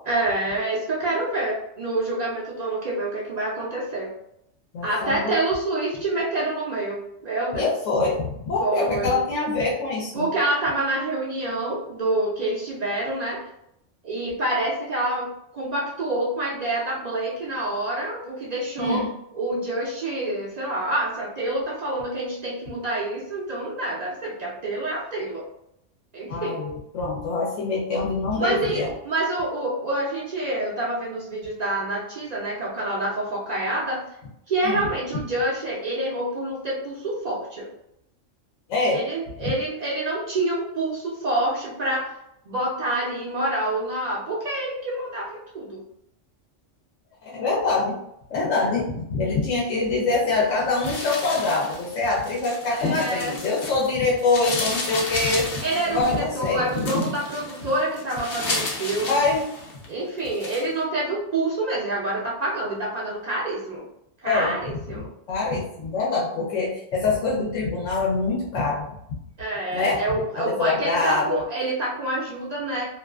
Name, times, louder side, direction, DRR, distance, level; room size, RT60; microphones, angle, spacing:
voice 1, 0.1-4.1 4.8-7.7 8.6-9.1 10.1-13.4 14.0-19.0 19.3-25.4 26.1-26.6 28.4-34.0 34.5-37.7 38.9-42.1 42.5-45.8 52.7-53.4 55.6-59.2 59.9-63.9 64.2-65.1 69.4-72.9, right 2 dB, 75° right, -4 dB, 0.3 m, -27 dB
voice 2, 4.7-5.3 7.5-10.2 18.8-19.1 26.3-28.9 34.6-34.8 38.7-39.0 39.4-39.5 47.2-48.0 48.3-56.6 59.0-59.5 64.2-64.5 65.3-68.9 69.7-70.0 70.4-71.4, left 3 dB, 85° left, -3 dB, 1.0 m, -24 dB
sound 1, 50.7-53.9 54.2-59.9 60.2-60.7, left 2 dB, 60° left, 0.7 m, -31 dB
2.4 x 2.3 x 2.3 m, 0.78 s
omnidirectional pair, 1.3 m